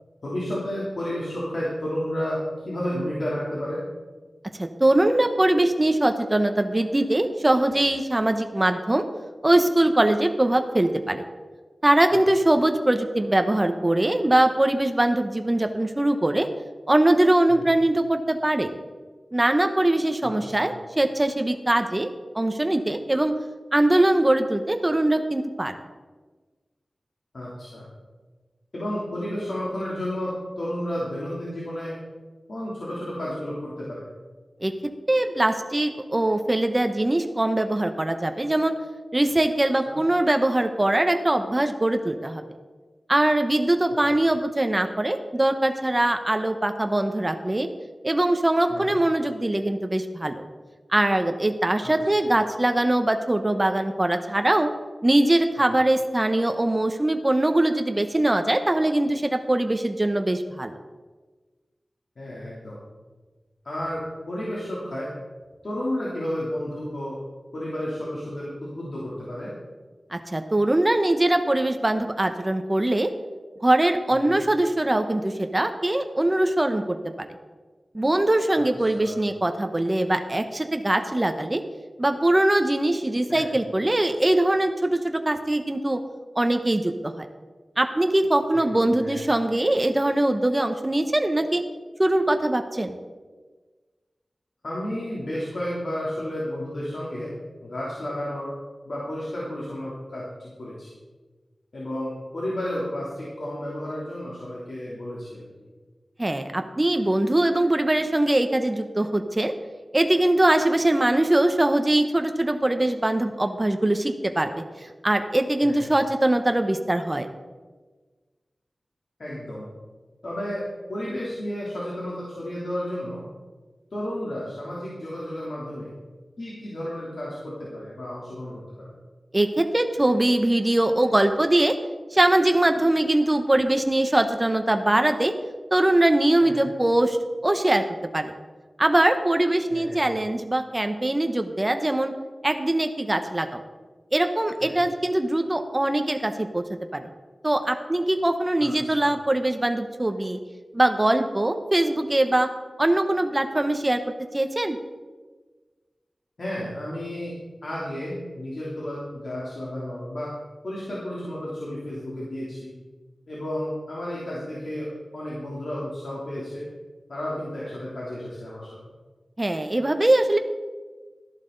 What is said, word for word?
ভবিষ্যতে পরিবেশ রক্ষায় তরুণরা কিভাবে ভূমিকা রাখতে পারে? আচ্ছা, তরুণরা পরিবেশ নিয়ে সচেতনতা বৃদ্ধিতে সহজেই সামাজিক মাধ্যম ও স্কুল কলেজে প্রভাব ফেলতে পারে। তারা কিন্তু সবুজ প্রযুক্তি ব্যবহার করে বা পরিবেশ বান্ধব জীবনযাপন শুরু করে অন্যদেরও অনুপ্রাণিত করতে পারে। নানা পরিবেশের সমস্যায় স্বেচ্ছাসেবী কাজে অংশ নিতে এবং আন্দোলন গড়ে তুলতে তরুণরা কিন্তু পারে। আচ্ছা। এবং পরিবেশ সংরক্ষণের জন্য তরুণরা দৈনন্দিন জীবনে কোন ছোট, ছোট কাজগুলো করতে পারে? এক্ষেত্রে প্লাস্টিক ও ফেলে দেওয়া জিনিস কম ব্যবহার করা যাবে, যেমন রিসাইকেল বা আচ্ছা, পুনর্ব্যবহার করার একটা অভ্যাস গড়ে তুলতে হবে। আর বিদ্যুৎ ও পানি অপচয় না করে দরকার ছাড়া আলো পাখা বন্ধ রাখলে এবং হ্যাঁ, সংরক্ষণে মনোযোগ দিলে কিন্তু বেশ ভালো। আর এ তার সাথে আচ্ছা, গাছ লাগানো বা ছোট বাগান করা ছাড়াও নিজের খাবারে স্থানীয় ও মৌসুমী পণ্যগুলো যদি বেছে নেওয়া যায় তাহলে কিন্তু সেটা পরিবেশের জন্য বেশ ভালো। হ্যাঁ, একদম। আর পরিবেশ রক্ষায় তরুণরা কিভাবে বন্ধু ও পরিবারের সদস্যদের উদ্বুদ্ধ করতে পারে? আচ্ছা, তরুণরা নিজেরা পরিবেশ বান্ধব আচরণ করলে ঘরের অন্য সদস্যরাও কিন্তু সেটাকে অনুসরণ করতে পারে। বন্ধুর সঙ্গে আচ্ছা, পরিবেশ নিয়ে কথা বললে বা একসাথে গাছ লাগালে বা পুরনো জিনিস হ্যাঁ, রিসাইকেল করলে এই ধরনের ছোট ছোট কাজ থেকে কিন্তু অনেকেই যুক্ত হয়। আপনি কি কখনো একদম বন্ধুদের হ্যাঁ। সঙ্গে এই ধরনের উদ্যোগে অংশ নিয়েছেন নাকি শুরুর কথা ভাবছেন? আমি বেশ কয়েকবার আসলে বন্ধুদের সঙ্গে গাছ লাগানোর বা পরিষ্কার পরিচ্ছন্নতার কাজটি করেছি এবং পরিবারেও প্লাস্টিক কম ব্যবহারের জন্য সবাইকে বলেছি আরকি। হ্যাঁ, আপনি বন্ধু এবং পরিবারের সঙ্গে এই কাজে যুক্ত হচ্ছেন। এতে কিন্তু আশেপাশের মানুষও সহজেই ছোট, ছোট পরিবেশ বান্ধব অভ্যাসগুলো শিখতে পারবে। আর এতে কিন্তু হ্যাঁ, সচেতনতারও বিস্তার হয়। একদম। তবে পরিবেশ নিয়ে সচেতনতা ছড়িয়ে দেওয়ার জন্য তরুণরা সামাজিক যোগাযোগের মাধ্যমে কি, কি ধরনের কাজ করতে পারে বা অংশগ্রহণ করতে পারে? এক্ষেত্রে ছবি, ভিডিও ও গল্প দিয়ে সামাজিক মাধ্যমে কিন্তু পরিবেশ নিয়ে সচেতনতা বাড়াতে তরুণরা নিয়মিত হ্যাঁ, পোস্ট ও শেয়ার করতে পারে। আবার পরিবেশ নিয়ে হ্যাঁ, চ্যালেঞ্জ বা ক্যাম্পেইনে যোগ দেয়া, যেমন একদিনে একটি গাছ লাগাও। এরকম এটা হ্যাঁ। কিন্তু দ্রুত অনেকের কাছেই পৌঁছাতে পারে। তো আপনি কি কখনো নিজে তোলা আচ্ছা। পরিবেশ বান্ধব ছবি বা গল্প ফেসবুকে বা অন্য কোনো প্ল্যাটফর্মে শেয়ার করতে চেয়েছেন? হ্যাঁ, আমি আগে নিজের তোলা গাছ লাগানোর বা পরিষ্কার পরিচ্ছন্নতার ছবি Facebook এ দিয়েছি এবং আমার এই কাজ দেখে অনেক বন্ধুরা উৎসাহ পেয়েছে। তারাও কিন্তু একসাথে কাজে এসেছে আমার সাথে। হ্যাঁ, এভাবেই আসলে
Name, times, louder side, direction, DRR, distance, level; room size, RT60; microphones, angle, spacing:
voice 1, 0.2-3.8 17.5-17.7 20.2-20.7 27.3-27.9 28.7-31.9 32.5-34.1 39.9-40.0 44.1-44.2 48.7-48.9 51.8-51.9 55.6-55.7 62.2-62.8 63.6-65.1 65.6-67.2 67.5-69.5 74.1-74.3 78.5-79.2 83.3-83.5 88.5-89.2 94.6-97.3 97.6-98.5 98.8-100.9 101.7-105.4 115.6-115.9 119.2-119.7 120.2-120.6 120.9-123.2 123.9-125.9 126.4-128.8 136.4-136.7 139.7-140.2 144.6-144.8 148.6-149.1 156.4-157.3 157.6-160.3 160.6-162.7 163.3-166.6 167.1-168.7, equal, 70° left, -7 dB, 3.2 m, -32 dB
voice 2, 4.6-9.1 9.4-11.2 11.8-16.5 16.9-18.7 19.3-22.1 22.3-23.3 23.7-25.7 34.6-34.7 35.1-38.8 39.1-42.4 43.1-47.7 48.0-50.4 50.9-54.7 55.0-60.7 70.1-73.1 73.6-77.3 77.9-81.6 82.0-86.0 86.4-87.3 87.8-91.6 92.0-93.0 106.2-109.5 109.9-117.3 129.3-131.8 132.1-135.3 135.7-137.2 137.4-137.8 138.1-138.3 138.8-142.2 142.4-143.6 144.1-146.6 146.9-147.1 147.4-150.4 150.7-152.5 152.8-154.0 154.3-154.8 169.4-170.4, right 1 dB, 25° right, 6 dB, 0.9 m, -22 dB
13.5 x 11.5 x 4.0 m, 1.3 s
wide cardioid pair, 65°, 0 cm